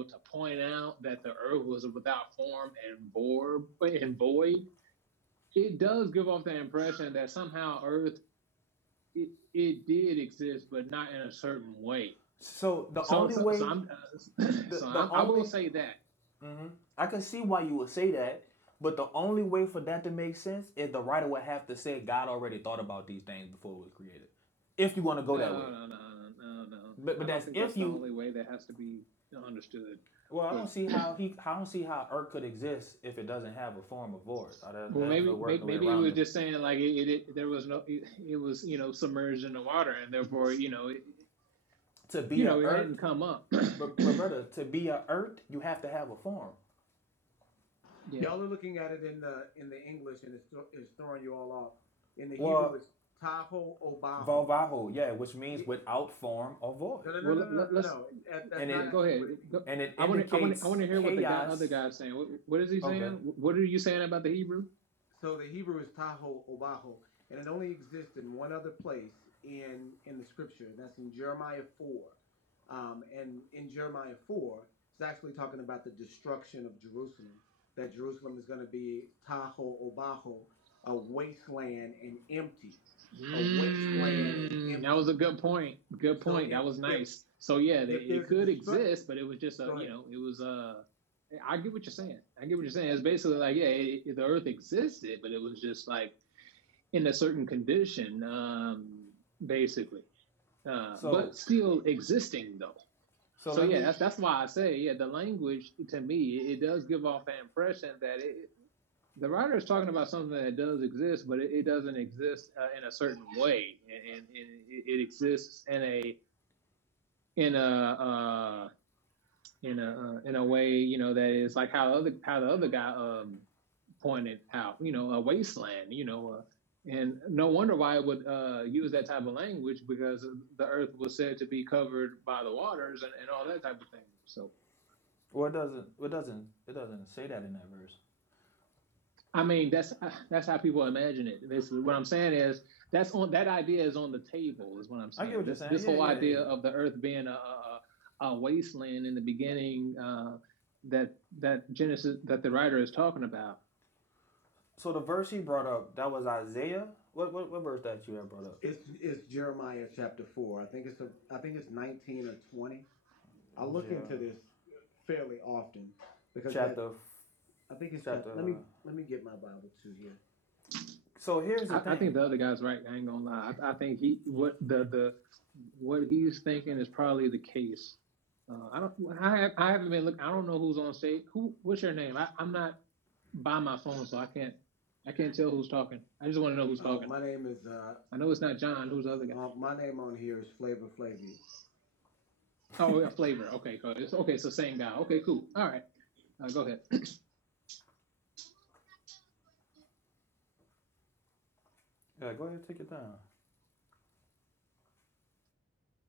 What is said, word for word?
to point out that the earth was without form and void, and void, it does give off the impression that somehow Earth, it, it did exist, but not in a certain way. So the so, only so, way, so, I'm, uh, the, so the I, only, I will say that. Mm-hmm. I can see why you would say that, but the only way for that to make sense is the writer would have to say God already thought about these things before it was created. If you want to go no, that way. No, no, no, no, no. But, but that's if that's you. The only way that has to be understood. Well, I don't see how he. I don't see how Earth could exist if it doesn't have a form of void. Well, maybe maybe, maybe he was it. just saying like it, it, it. There was no. It, it was you know submerged in the water, and therefore you know. It, to be you know, a Earth, it didn't come up. but, but brother, to be a Earth, you have to have a form. Yeah. Y'all are looking at it in the in the English, and it's it's throwing you all off. In the well, Hebrew, it's Taho Obaho. Vovaho, yeah, which means without form or void. No, no, no, well, no, no, no. That, and it, go ahead. Go, and it I want to I want to hear chaos. What the guy, other guy's saying. What, what is he saying? Okay. What are you saying about the Hebrew? So the Hebrew is Taho Obaho, and it only exists in one other place in in the scripture. That's in Jeremiah four. Um, and in Jeremiah four, it's actually talking about the destruction of Jerusalem. That Jerusalem is going to be Taho Obaho, a wasteland and empty. A wasteland. Mm, that was a good point. Good point. So that was nice. So yeah, they, it could exist, but it was just a, you know, it was uh I get what you're saying. I get what you're saying. It's basically like, yeah, it, the Earth existed, but it was just like in a certain condition, um, basically. Uh, so, but still existing though. So, so yeah, me, that's that's why I say, yeah, the language to me, it does give off the impression that it. The writer is talking about something that does exist, but it, it doesn't exist uh, in a certain way, and, and, and it, it exists in a in a uh, in a uh, in a way, you know, that is like how other how the other guy um, pointed out, you know, a wasteland, you know, uh, and no wonder why it would uh, use that type of language, because the earth was said to be covered by the waters and, and all that type of thing. So, well, it doesn't it doesn't it doesn't say that in that verse. I mean, that's that's how people imagine it. Basically, what I'm saying is that's on that idea is on the table. Is what I'm saying. I get what you're saying. This, this yeah, whole yeah, idea yeah. of the earth being a, a, a wasteland in the beginning, uh, that that Genesis that the writer is talking about. So the verse he brought up, that was Isaiah. What what, what verse that you have brought up? It's it's Jeremiah chapter four. I think it's a I think it's nineteen or twenty. I look yeah. into this fairly often because chapter. That, I think it's chapter. Let me let me get my Bible too here. So here's the I, thing. I think the other guy's right. I ain't gonna lie. I, I think he what the the what he's thinking is probably the case. Uh, I don't. I have, I haven't been looking. I don't know who's on stage. Who? What's your name? I, I'm not by my phone, so I can't. I can't tell who's talking. I just want to know who's talking. Oh, my name is. Uh, I know it's not John. Who's the other guy? Uh, my name on here is Flavor Flavy. Oh, yeah, Flavor. Okay, cool. It's, okay, so same guy. Okay, cool. All right. Uh, go ahead. Yeah, go ahead and take it down.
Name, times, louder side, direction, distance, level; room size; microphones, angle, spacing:
voice 1, 0.0-4.7 5.5-8.2 9.1-9.3 9.5-12.1 13.1-13.8 14.1-16.0 25.3-27.0 27.2-29.0 29.3-30.0 30.5-31.1 34.9-41.0 42.4-44.3 48.0-48.3 57.2-57.8 58.7-59.6 60.0-64.7 83.1-87.0 87.5-90.8 91.3-96.1 96.9-99.1 99.4-100.0 100.6-102.7 103.5-108.5 109.2-116.1 117.4-118.7 119.6-123.4 124.0-126.4 126.8-134.0 134.4-134.5 139.3-142.6 142.9-147.8 148.2-150.4 150.8-153.6 170.7-171.0 171.7-175.1 175.5-177.9 178.5-182.7 183.3-184.5 185.1-187.0 188.1-189.4 192.8-195.8 196.4-197.2 197.7-197.8 198.4-198.5 199.1-199.2, right 7 dB, 90° right, 0.3 m, -32 dB
voice 2, 12.4-13.7 14.7-15.5 16.4-18.4 18.8-24.3 24.8-25.7 27.0-28.1 30.3-36.1 42.1-42.9 43.8-46.5 52.4-52.7 54.3-57.1 58.6-58.8 59.7-60.5 60.9-61.7 62.8-63.1 101.0-101.3 103.4-103.9 135.3-137.9 145.2-146.4 154.8-158.6 163.8-164.1 166.5-166.9 168.1-168.6 171.2-172.1 192.7-192.8 202.2-203.2, equal, 10° left, 0.5 m, -35 dB
voice 3, 47.8-51.7 52.2-52.8 53.2-54.5 55.5-55.7 57.0-59.4 65.2-67.0 67.3-69.1 69.4-72.1 72.7-74.6 75.0-77.4 77.8-80.4 80.8-82.7 83.3-84.9 86.3-86.6 86.9-87.0 87.9-88.8 89.7-89.9 158.6-162.8 163.6-166.8 167.7-170.2 186.8-188.0 189.3-191.4, left 5 dB, 85° left, 0.5 m, -40 dB
5.0 x 2.3 x 4.3 m
head